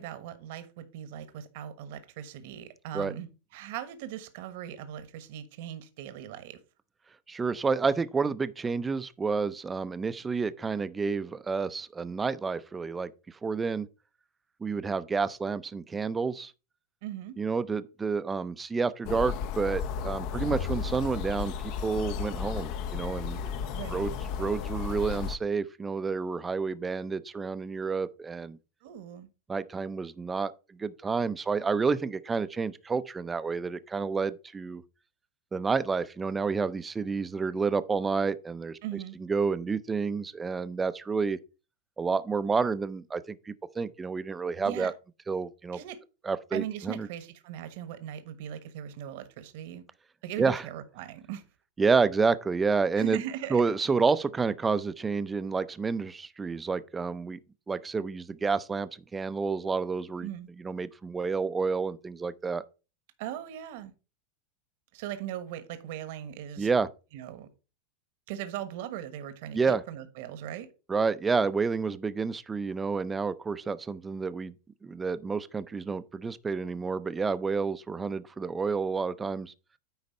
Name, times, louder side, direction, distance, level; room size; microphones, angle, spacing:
voice 1, 0.0-6.6 17.0-17.4 23.7-24.0 28.8-29.3 38.8-39.2 44.6-44.9 45.7-46.0 46.5-49.8 50.2-51.4 53.0-53.6 60.2-60.5 63.2-63.9 64.9-66.7 67.1-67.5 68.3-70.7, right 11 dB, 65° right, 1.2 m, -39 dB
voice 2, 7.3-13.1 13.4-13.9 14.6-16.5 17.4-23.5 23.9-28.6 29.5-30.5 30.8-34.8 35.5-38.8 39.3-41.4 42.0-44.9 45.3-45.8 46.2-47.1 50.4-50.6 51.8-53.2 53.5-57.4 57.7-60.3 60.6-62.6 66.6-66.9 69.5-69.8 70.9-74.5 74.8-79.5, right 4 dB, 15° right, 0.5 m, -29 dB
sound 1, 19.0-25.4, left 7 dB, 50° left, 0.7 m, -34 dB
9.6 x 4.0 x 5.4 m
supercardioid pair, 145°, 0 cm